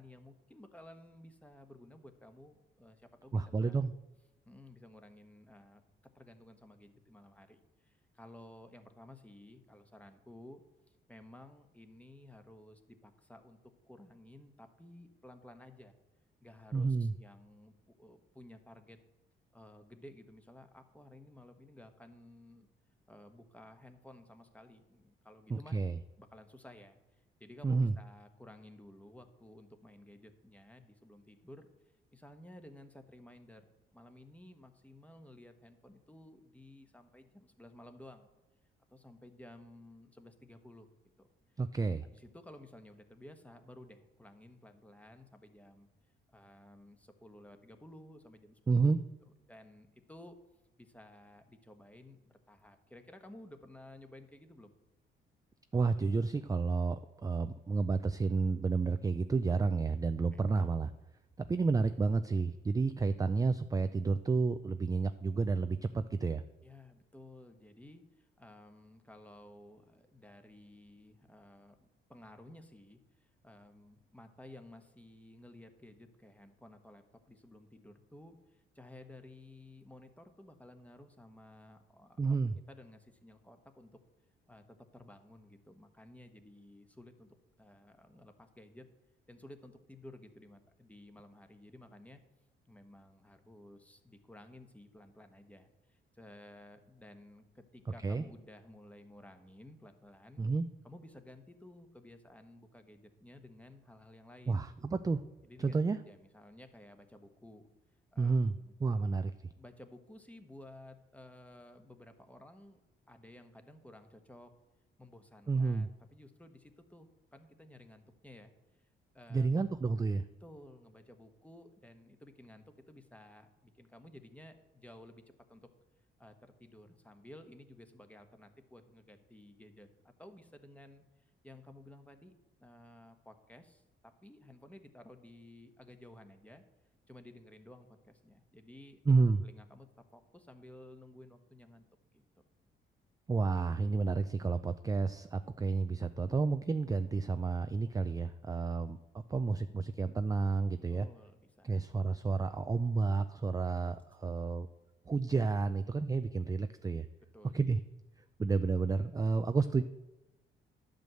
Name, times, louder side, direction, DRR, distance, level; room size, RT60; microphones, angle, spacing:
voice 1, 0.0-3.8 4.5-5.8 6.1-10.6 10.9-13.6 13.8-15.9 16.4-19.0 19.5-22.7 23.1-25.8 26.2-31.7 32.1-33.6 33.9-38.3 38.9-40.9 41.2-41.6 42.1-45.9 46.3-49.0 49.5-50.3 50.8-54.7 60.3-60.4 66.6-82.4 82.7-83.9 84.5-88.9 89.3-92.2 92.6-100.4 100.8-104.6 105.4-105.8 106.0-107.7 108.1-108.7 109.6-112.8 113.1-114.5 115.0-118.5 119.1-119.6 120.4-125.2 125.5-125.7 126.2-131.0 131.4-132.3 132.6-136.6 137.1-141.8 142.1-142.2 150.9-151.7 153.8-153.9 157.3-157.6, left 1 dB, 5° left, 7 dB, 1.2 m, -55 dB
voice 2, 3.3-3.9 16.7-17.1 25.5-26.0 27.6-28.0 41.6-42.0 48.7-49.0 55.7-60.9 61.4-66.4 82.2-82.5 98.0-98.2 100.4-100.7 104.5-105.2 105.6-106.0 108.2-108.5 108.8-109.3 115.5-115.9 119.3-120.3 139.1-139.4 143.3-151.1 151.6-154.0 154.2-154.7 155.1-157.1 157.5-157.8 158.4-159.8, right 4 dB, 20° right, 10 dB, 0.4 m, -31 dB
11.0 x 5.2 x 7.7 m, 1.0 s
cardioid pair, 90°, 20 cm